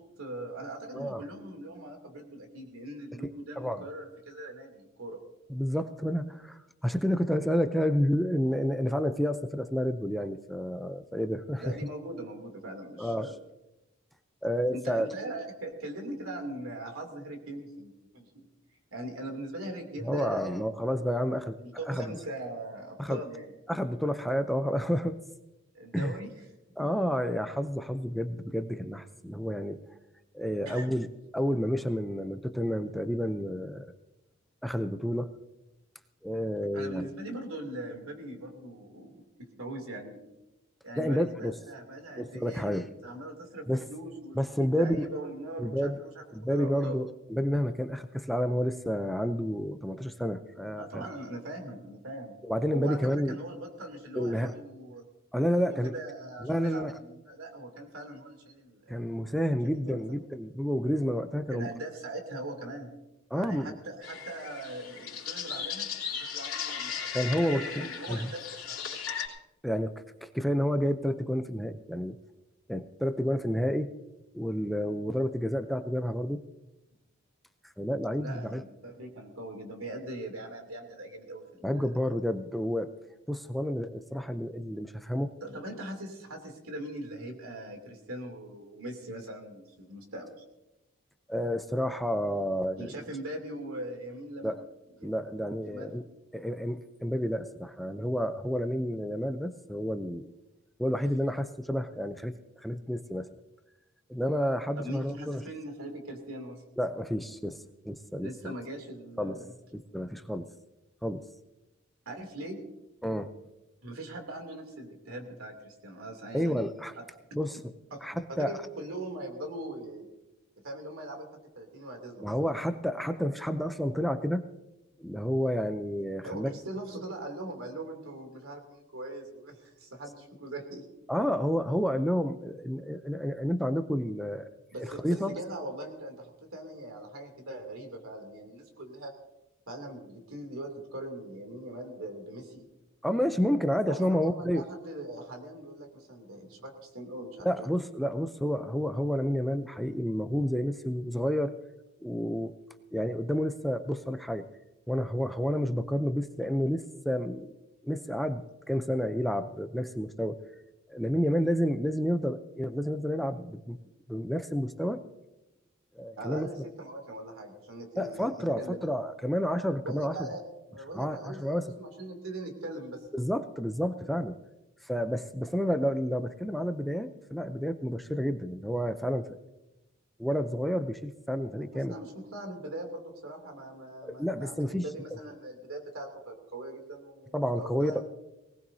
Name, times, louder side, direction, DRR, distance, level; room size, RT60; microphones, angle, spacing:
voice 1, 0.0-5.2 11.6-13.3 14.7-18.5 18.9-20.8 21.6-23.5 25.7-26.3 26.8-26.9 30.6-31.0 36.7-40.2 40.8-42.7 43.0-47.0 50.8-52.4 52.7-55.0 55.6-59.0 59.5-60.0 61.5-62.9 63.3-65.9 66.2-69.0 78.2-81.7 85.4-90.4 92.8-94.6 95.0-95.1 95.6-96.0 104.8-106.6 108.2-109.5 112.1-112.6 113.8-116.7 117.0-117.1 117.9-118.0 118.3-120.1 120.6-122.3 126.2-130.8 134.7-139.1 139.7-142.6 143.9-147.7 166.2-168.8 169.8-170.4 170.7-171.4 171.8-173.1 181.6-188.0, right 1 dB, 90° right, 3 dB, 2.8 m, -41 dB
voice 2, 5.5-11.8 13.0-13.3 14.4-15.1 20.0-21.6 21.9-22.2 23.0-23.2 23.7-25.2 25.9-26.1 26.8-29.8 30.3-31.1 31.3-33.9 34.6-35.3 36.2-37.1 41.0-41.6 42.2-42.9 43.7-43.9 44.4-45.1 45.6-46.0 46.3-51.0 52.4-53.4 54.2-54.5 55.3-55.9 56.4-57.0 58.9-61.7 63.3-63.8 67.1-68.3 69.6-69.9 70.2-72.2 72.7-73.9 74.3-76.4 77.8-78.6 81.6-82.9 83.3-85.3 91.3-92.9 94.4-94.6 95.0-96.0 96.3-100.3 100.8-103.3 104.1-105.4 106.8-108.5 109.2-109.4 109.7-110.5 111.0-111.2 113.0-113.3 116.3-116.9 117.4-117.6 118.0-118.6 122.2-124.4 125.0-126.5 131.1-134.5 134.8-135.3 143.0-144.6 147.4-151.5 152.0-152.6 152.9-154.4 154.9-157.5 157.8-160.4 160.9-163.8 164.1-165.0 166.0-166.5 168.0-170.3 170.9-171.7 173.1-174.4 174.9-179.3 180.2-181.9 184.0-184.8 187.3-188.0, equal, ahead, 8 dB, 0.5 m, -30 dB
sound 1, 64.0-69.3, left 7 dB, 75° left, 3.3 m, -37 dB
20.0 x 18.5 x 2.7 m, 0.95 s
head